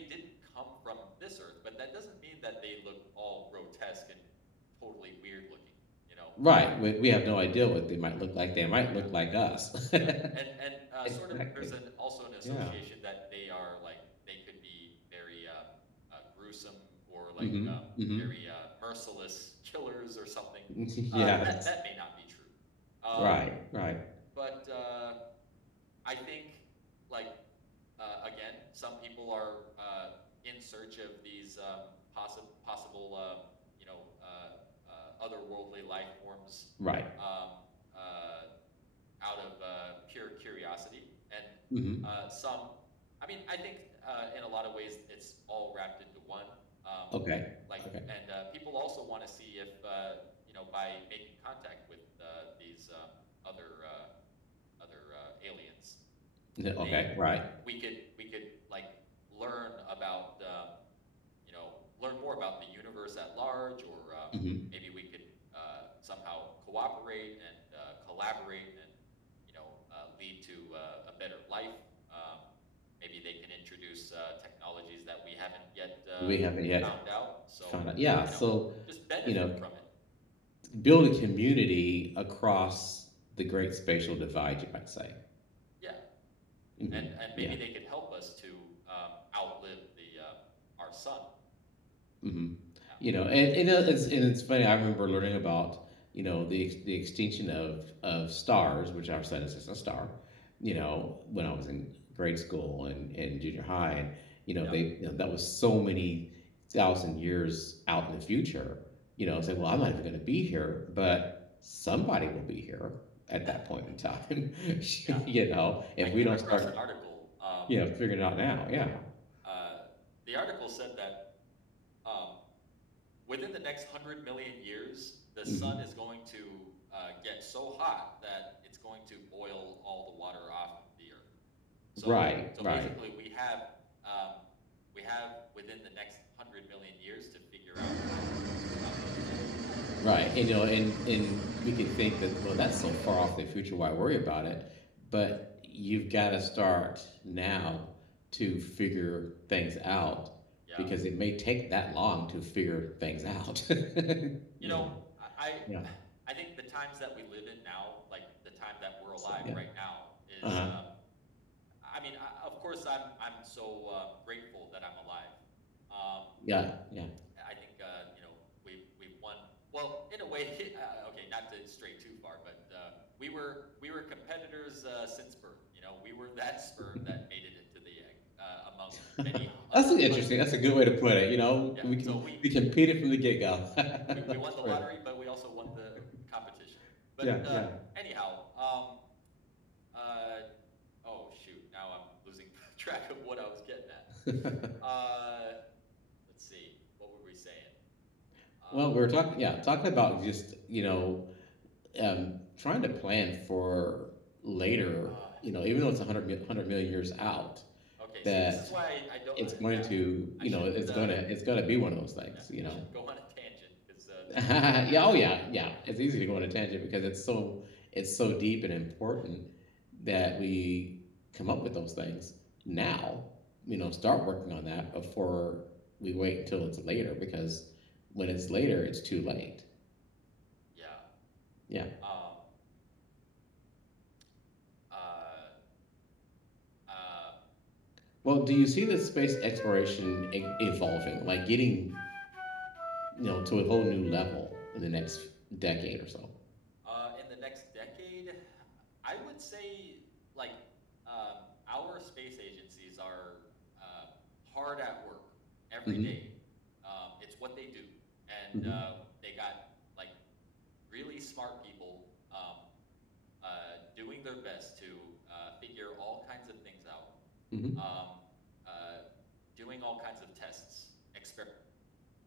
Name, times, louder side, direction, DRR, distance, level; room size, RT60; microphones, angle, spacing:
voice 1, 0.0-4.2 4.8-5.6 6.1-6.3 9.0-9.1 10.0-14.0 14.3-15.7 16.1-17.8 18.2-20.7 21.1-22.5 23.0-23.4 24.4-25.2 26.0-26.6 27.1-27.3 28.0-30.1 30.4-33.4 33.8-34.6 34.9-36.6 37.2-37.6 37.9-38.5 39.2-41.5 42.0-42.7 43.2-43.8 44.0-46.5 46.8-47.1 47.7-47.8 48.1-50.2 50.5-53.1 53.4-54.1 54.9-56.0 56.8-57.0 57.6-58.4 58.7-58.8 59.3-60.7 61.5-64.3 64.7-65.2 65.5-68.9 69.5-71.7 72.1-72.4 73.0-76.3 76.8-77.8 78.3-78.4 78.9-79.7 85.8-86.0 86.9-90.3 90.8-91.2 92.9-93.0 104.6-104.8 113.4-113.6 115.0-115.2 116.0-117.7 119.4-119.9 120.3-121.1 122.0-122.3 123.3-128.4 128.8-130.7 131.0-131.2 132.0-132.3 132.6-133.6 134.0-134.4 134.9-139.4 150.7-150.9 154.6-154.9 155.2-158.2 158.6-160.8 161.8-165.3 165.9-166.3 167.4-168.4 168.6-169.4 169.7-172.9 173.2-173.5 173.8-180.2 180.6-180.8 181.7-182.4 184.1-186.8 187.2-187.6 187.9-188.9 189.9-190.4 191.0-194.0 194.8-195.6 196.4-196.7 197.0-197.7 198.6-198.9 205.1-205.5 208.0-209.9 210.4-211.1 212.3-214.5 214.9-215.1 230.8-231.0 232.0-232.4 234.9-235.5 236.9-237.3 246.8-248.6 249.0-250.0 250.3-250.5 251.0-253.4 253.8-254.1 254.5-255.2 255.7-256.3 256.8-257.9 258.3-259.5 260.0-260.1 260.9-262.0 262.3-262.6 263.4-267.0 267.7-268.2 268.6-269.0 269.6-270.9 271.2-271.4, right 3 dB, 80° right, 3 dB, 2.9 m, -43 dB
voice 2, 6.4-10.0 11.3-11.4 12.4-12.7 17.4-17.7 18.0-18.3 20.8-21.5 23.2-24.0 36.8-37.0 41.7-42.0 47.1-47.4 56.6-57.4 64.3-64.6 76.2-76.8 77.7-78.6 79.3-79.5 80.7-83.0 83.4-85.1 86.8-87.1 87.4-87.5 92.2-92.5 93.0-95.7 96.1-97.8 98.0-100.1 100.6-101.8 102.2-104.1 104.5-106.2 106.7-108.7 109.2-111.2 111.6-112.9 113.3-116.6 117.7-119.0 125.4-125.7 132.0-132.9 140.0-144.5 145.1-145.4 145.7-147.9 148.3-149.2 149.5-150.2 150.9-154.3 154.6-154.8 155.7-155.8 159.4-159.5 160.4-160.7 166.4-167.1 178.9-179.0 179.7-182.1 182.5-184.1 184.6-184.8 187.2-187.7 194.4-194.5 198.7-200.4 200.7-201.2 201.9-202.3 202.6-204.1 204.4-205.1 205.4-207.5 208.2-208.7 209.4-212.8 214.3-217.5 217.9-219.4 220.0-220.9 221.3-222.2 222.7-223.2 223.6-225.5 226.0-227.6 228.1-229.5 231.7-231.9 238.2-241.9 243.2-245.3 245.6-246.3 255.9-256.1 258.5-258.7 267.5-267.7, left 1 dB, 30° left, 4 dB, 1.6 m, -31 dB
sound 1, 137.8-143.3, right 2 dB, 60° right, 1.4 m, -37 dB
Wind instrument woodwind instrument, 238.4-241.5 241.9-245.3, left 1 dB, 5° left, 1.1 m, -43 dB
12.5 x 9.6 x 6.8 m, 0.66 s
head